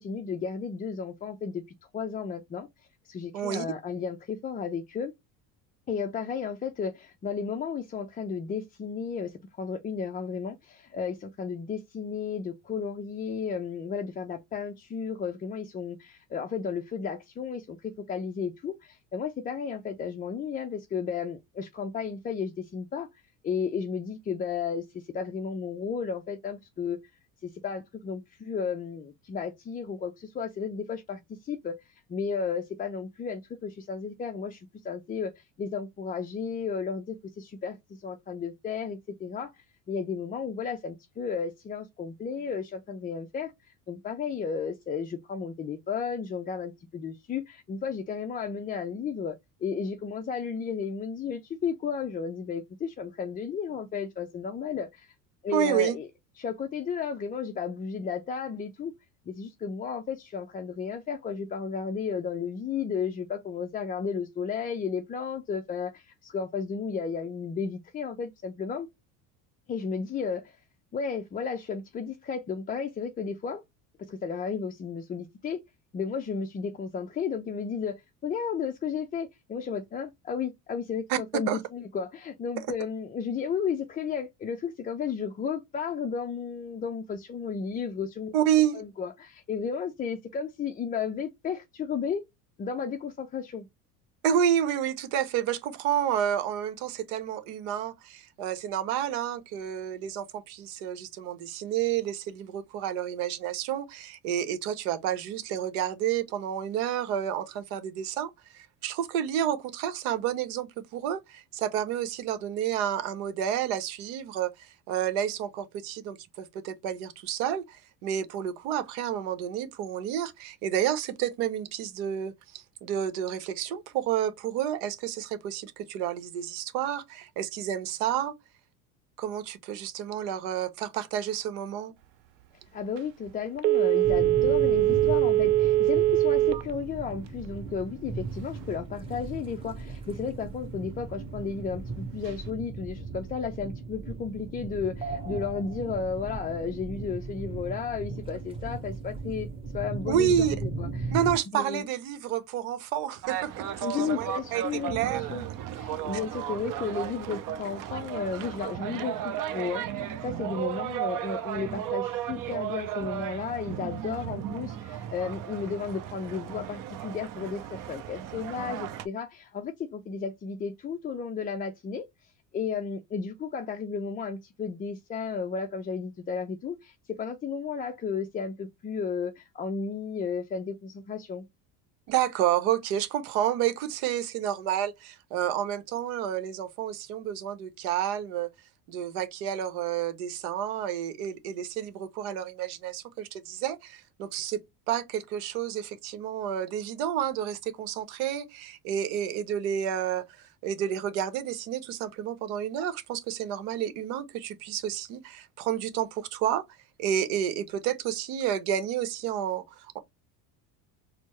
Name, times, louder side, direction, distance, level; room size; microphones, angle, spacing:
voice 1, 0.0-1.6 1.9-2.7 3.0-5.1 5.9-23.1 23.4-27.0 27.4-55.1 55.4-56.1 56.4-58.9 59.3-68.9 69.7-70.6 70.9-73.6 74.1-75.6 75.9-88.3 88.7-92.2 92.6-93.7 132.7-149.5 149.7-151.1 151.5-151.8 153.8-155.0 155.3-155.5 155.7-181.5, left 6 dB, 20° left, 0.4 m, -33 dB
voice 2, 3.3-3.7 55.5-56.0 81.1-81.2 81.5-81.6 88.3-88.8 94.2-128.3 129.2-131.9 150.1-150.6 151.1-155.2 182.1-188.5 188.9-194.6 194.9-206.6 207.0-210.0, right 10 dB, 65° right, 0.9 m, -30 dB
Telephone, 133.6-136.7 137.1-137.2, right 15 dB, 85° right, 0.6 m, -22 dB
sound 1, 134.0-151.4, right 3 dB, 10° right, 1.3 m, -37 dB
sound 2, 153.2-169.1, right 11 dB, 40° right, 0.6 m, -35 dB
4.3 x 2.1 x 3.0 m
hypercardioid pair, 75°, 48 cm